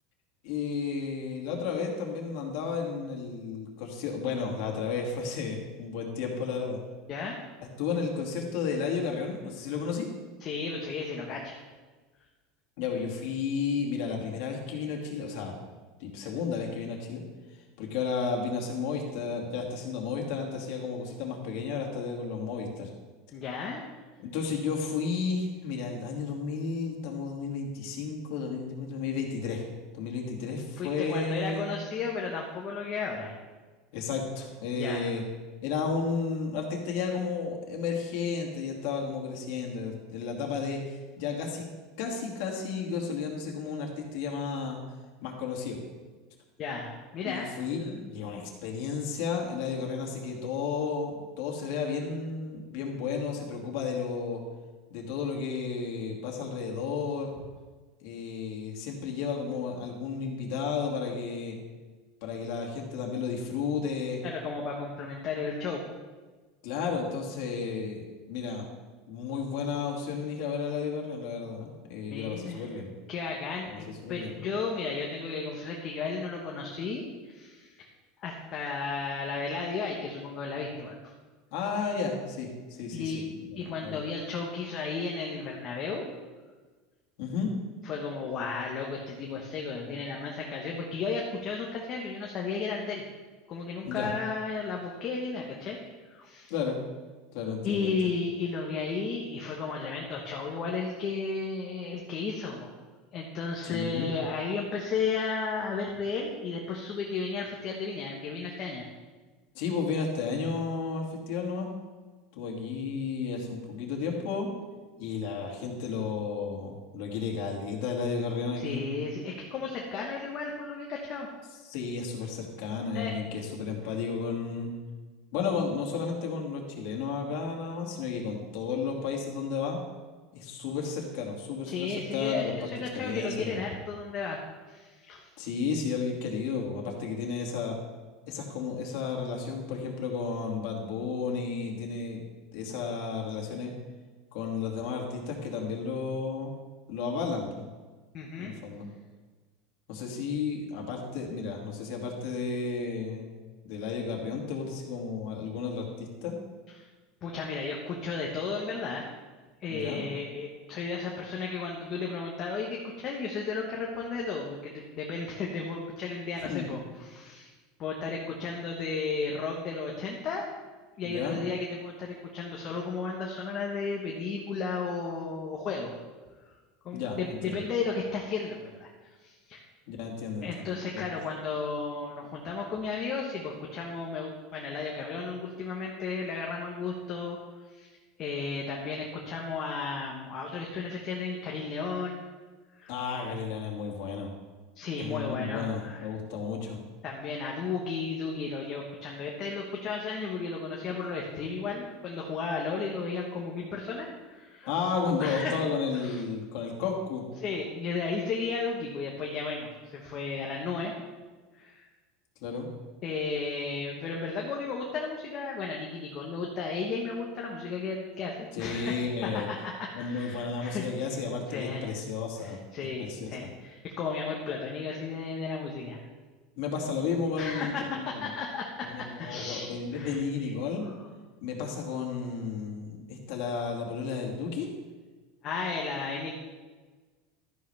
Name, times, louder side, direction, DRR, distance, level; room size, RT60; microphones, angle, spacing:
voice 1, 0.4-6.8 7.8-10.1 12.8-15.5 16.0-17.2 17.8-22.9 24.2-29.6 29.9-31.8 33.9-35.2 35.6-44.8 45.2-45.8 47.2-54.4 54.9-57.3 58.0-61.6 62.2-64.2 66.6-68.0 68.3-68.7 69.1-72.9 73.7-74.4 81.5-84.0 87.2-87.5 93.8-94.1 96.5-96.8 97.3-97.9 103.6-104.1 109.5-111.7 112.3-114.5 115.0-118.8 121.6-124.7 125.3-129.8 130.3-132.7 132.9-133.6 135.4-137.8 138.3-142.2 142.5-143.7 144.3-146.5 146.9-147.7 148.4-148.9 149.9-153.3 153.6-156.4 159.7-160.0 166.5-166.7 171.0-171.4 176.9-177.6 179.9-181.2 192.9-194.3 195.0-196.8 204.7-207.2 212.4-212.7 218.5-219.5 219.9-222.6 223.0-223.5 226.6-228.3 228.8-230.8 231.4-234.7, left 5 dB, 60° left, 0 dB, 2.4 m, -33 dB
voice 2, 10.4-11.6 23.3-23.8 30.8-33.3 34.7-35.1 46.6-47.5 64.2-65.8 72.1-72.7 73.1-77.9 78.2-81.1 82.9-83.2 83.6-86.0 87.8-93.0 93.5-95.8 96.1-96.5 97.6-102.7 103.1-108.9 118.6-121.3 122.9-123.2 131.7-134.4 134.7-135.3 148.1-148.5 156.8-156.9 157.2-159.0 159.6-167.5 167.8-170.4 171.0-175.9 176.5-176.6 176.8-178.9 179.2-179.6 180.4-187.9 188.2-192.2 192.7-192.9 194.7-196.0 197.0-204.7 205.2-205.5 205.9-206.2 207.4-210.9 211.5-211.8 213.0-221.1 221.5-221.9 222.4-226.0 227.4-227.8 228.2-228.9 229.2-230.2 235.4-236.3, left 4 dB, 30° left, -1 dB, 1.2 m, -34 dB
13.0 x 11.0 x 3.5 m, 1.3 s
supercardioid pair, 170°, 0 cm